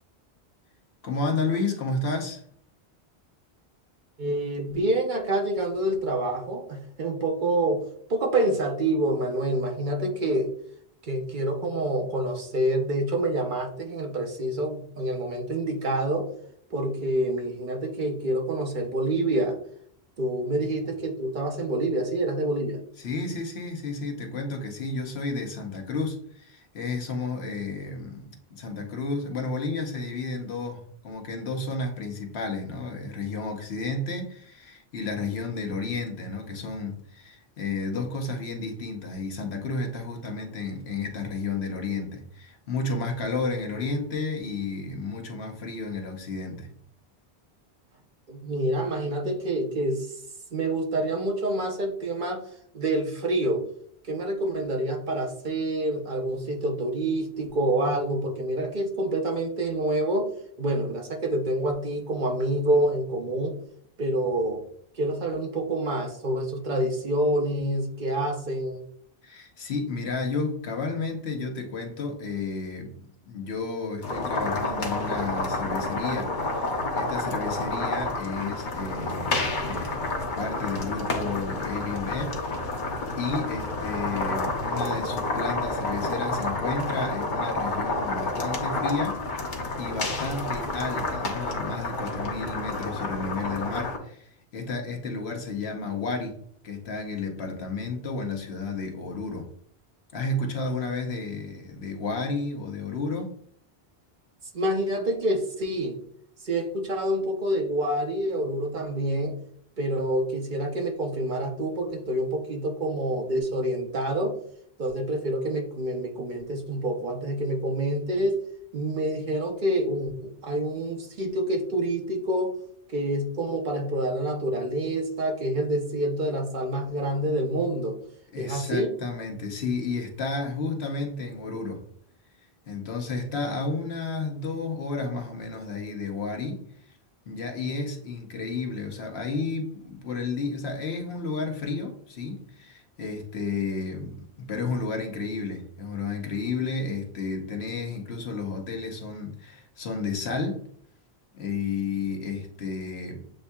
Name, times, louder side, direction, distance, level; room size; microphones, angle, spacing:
voice 1, 1.0-2.4 20.6-20.9 23.0-46.7 69.2-79.9 80.4-82.4 83.2-89.3 89.8-99.5 100.1-103.3 128.3-131.8 132.7-137.0 137.3-150.6 151.3-153.3, left 3 dB, 75° left, 1.1 m, -32 dB
voice 2, 4.2-7.8 8.1-10.5 11.0-16.3 16.7-19.6 20.2-22.8 48.3-50.1 50.5-52.5 52.7-53.7 54.0-60.3 60.6-63.6 64.0-64.6 64.9-68.8 104.5-106.0 106.4-109.4 109.8-114.4 114.8-118.4 118.7-122.6 122.9-128.0 128.4-128.9, right 1 dB, 55° right, 0.8 m, -27 dB
sound 1, 74.0-94.0, left 2 dB, 50° left, 0.9 m, -29 dB
7.5 x 2.7 x 2.2 m
omnidirectional pair, 1.1 m